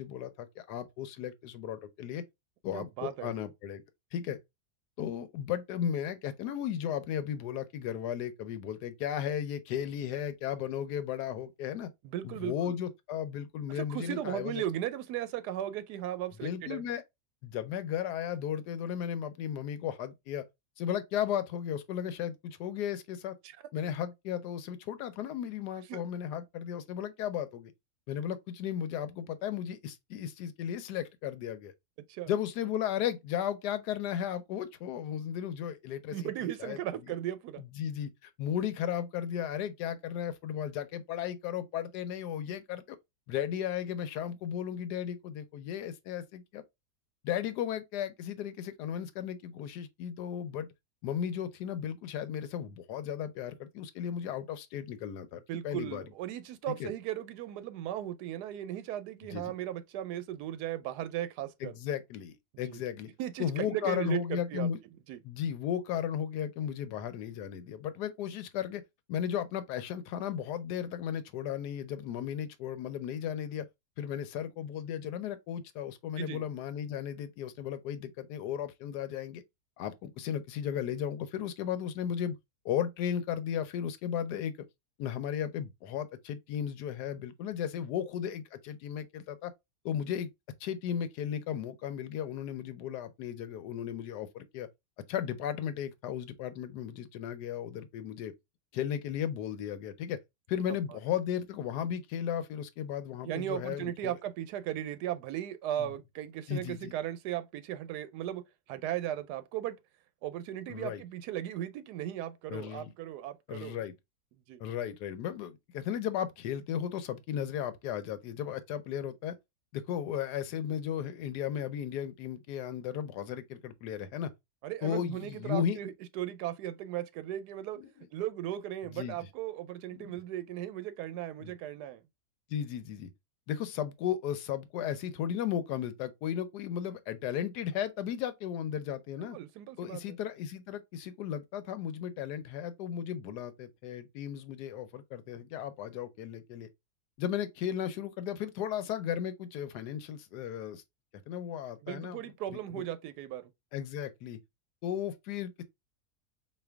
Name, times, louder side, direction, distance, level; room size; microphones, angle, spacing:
voice 1, 0.0-2.2 2.6-3.8 4.1-4.4 5.0-11.9 12.2-14.6 16.4-17.0 17.4-20.4 20.8-23.3 23.7-27.7 28.1-31.7 32.3-36.3 36.6-36.8 37.6-42.8 43.3-46.6 47.2-50.7 51.0-56.0 56.8-56.9 59.3-59.5 61.6-63.1 63.4-64.8 65.2-68.8 69.1-73.6 74.0-79.4 79.8-82.4 82.6-84.6 85.0-89.5 89.8-90.3 90.6-94.7 95.1-98.3 98.7-100.2 100.5-104.2 105.8-105.9 106.5-106.9 110.7-111.0 112.5-112.9 113.5-113.9 114.6-119.4 119.7-124.3 124.8-125.8 127.8-127.9 129.0-129.2 129.9-130.2 131.4-131.5 132.5-133.1 133.5-139.4 139.8-146.7 147.2-150.8 151.3-152.2 152.7-152.8 153.7-154.4 154.8-155.6, left 9 dB, 90° left, 1.2 m, -35 dB
voice 2, 2.7-3.3 12.0-12.8 13.7-16.8 25.9-26.0 32.1-32.3 36.1-37.6 55.5-61.7 62.7-62.8 63.2-64.7 65.1-65.2 76.2-76.4 103.2-108.4 108.7-109.8 110.2-113.8 114.5-114.6 124.6-127.8 128.1-132.0 139.3-140.2 151.8-153.5, right 12 dB, 85° right, 1.1 m, -37 dB
4.3 x 2.5 x 3.3 m
omnidirectional pair, 1.7 m